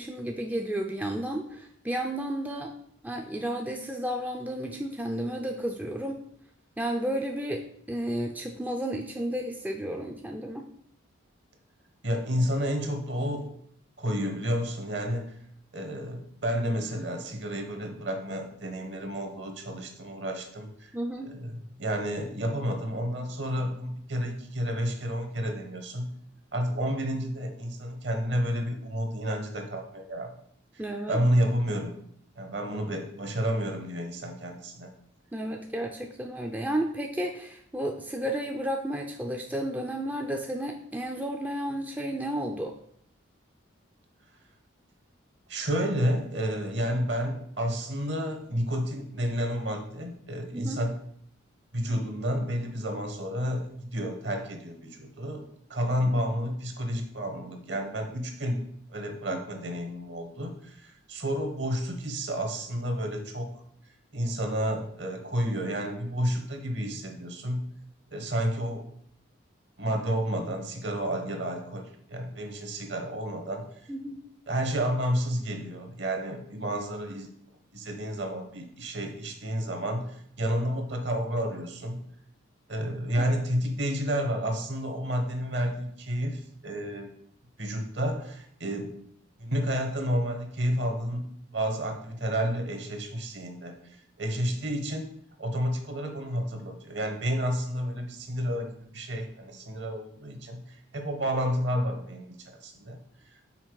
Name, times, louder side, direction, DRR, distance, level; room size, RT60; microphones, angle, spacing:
voice 1, 0.0-2.7 3.0-6.2 6.8-7.6 7.9-10.7 20.9-21.3 30.8-31.2 35.3-42.7 50.5-50.8 73.9-74.2 83.2-83.3, right 1 dB, 10° right, 2 dB, 0.4 m, -32 dB
voice 2, 12.0-13.5 14.0-15.3 15.7-20.9 21.2-26.0 26.5-30.3 31.1-32.0 32.4-34.9 45.5-50.9 51.7-55.4 55.7-58.6 58.9-63.5 64.1-67.6 68.1-68.9 69.8-73.7 74.5-77.3 77.7-82.0 82.7-87.1 87.6-88.9 89.4-91.2 91.5-93.7 94.2-95.1 95.4-100.6 100.9-103.0, equal, 60° right, 4 dB, 1.3 m, -30 dB
5.7 x 4.5 x 4.7 m, 0.65 s
head